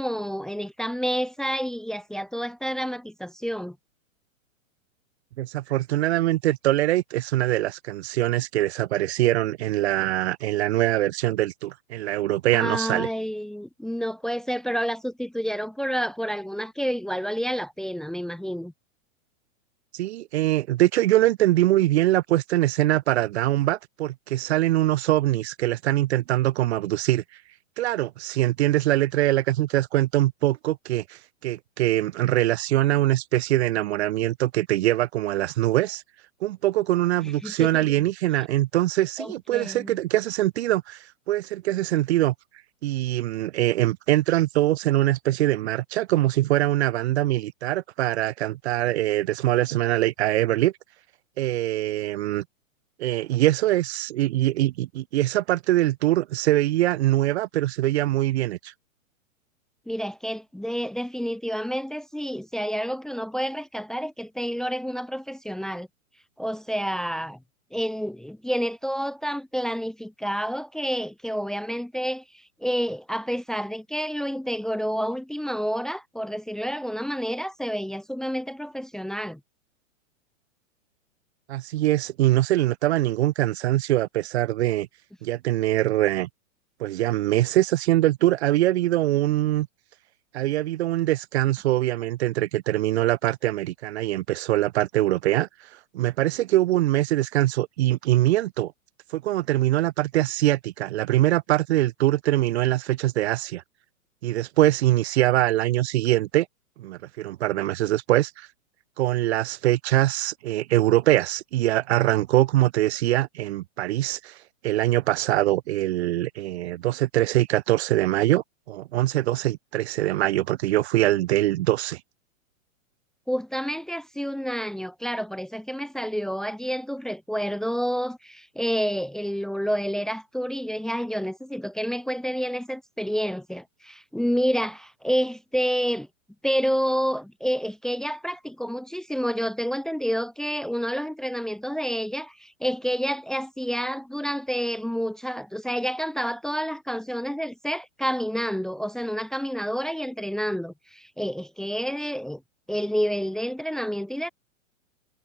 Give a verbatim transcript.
como en esta mesa y, y hacía toda esta dramatización. Desafortunadamente, Tolerate es una de las canciones que desaparecieron en la, en la nueva versión del tour. En la europea no sale. Ay, no puede ser, pero la sustituyeron por, ah, por algunas que igual valía la pena, me imagino. Sí, eh, de hecho yo lo entendí muy bien la puesta en escena para Down Bad porque salen unos ovnis que la están intentando como abducir. Claro, si entiendes la letra de la canción te das cuenta un poco que, que, que relaciona una especie de enamoramiento que te lleva como a las nubes, un poco con una abducción alienígena. Entonces sí, Ok. puede ser que, te- que hace sentido, puede ser que hace sentido. Y mm, eh, em- entran todos en una especie de marcha, como si fuera una banda militar para cantar eh, The Smallest Man I, I Ever Lived. Eh, mm, eh, y eso es, y, y- y- y- y esa parte del tour se veía nueva, pero se veía muy bien hecha. Mira, es que de- definitivamente si, si hay algo que uno puede rescatar es que Taylor es una profesional. O sea, en- tiene todo tan planificado que, que obviamente, eh, a pesar de que lo integró a última hora, por decirlo de alguna manera, se veía sumamente profesional. Así es, y no se le notaba ningún cansancio a pesar de ya tener, eh, pues ya meses haciendo el tour. Había habido un Había habido un descanso, obviamente, entre que terminó la parte americana y empezó la parte europea. Me parece que hubo un mes de descanso y, y miento, fue cuando terminó la parte asiática. La primera parte del tour terminó en las fechas de Asia y después iniciaba al año siguiente, me refiero un par de meses después, con las fechas eh, europeas y a- arrancó, como te decía, en París el año pasado, el eh, doce, trece y catorce de mayo, o once, doce y trece de mayo, porque yo fui al del doce. Justamente hace un año, claro, por eso es que me salió allí en tus recuerdos eh, el- lo, lo del Eras Tour y yo dije, ay, yo necesito que él me cuente bien esa experiencia. Mira, este, pero eh, es que ella practicó muchísimo. Yo tengo entendido que uno de los entrenamientos de ella es que ella hacía durante mucha, o sea, ella cantaba todas las canciones del set caminando, o sea, en una caminadora y entrenando. Eh, es que el nivel de entrenamiento y de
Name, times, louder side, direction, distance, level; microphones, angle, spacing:
voice 1, 0.0-3.8 12.5-18.7 37.2-37.7 39.2-40.0 59.9-65.9 66.4-67.4 67.7-79.4 123.3-136.1 136.4-152.4 152.7-154.3, equal, ahead, 1.3 m, -29 dB
voice 2, 5.4-13.1 19.9-27.2 27.8-36.0 36.4-41.0 41.3-42.3 42.8-50.7 51.4-52.4 53.0-58.7 81.5-84.9 85.2-86.3 86.8-89.7 90.3-95.5 95.9-98.7 99.1-103.6 104.2-106.5 106.8-108.5 109.0-114.4 114.6-122.0, right 15 dB, 50° right, 1.7 m, -23 dB
hypercardioid pair, 145°, 41 cm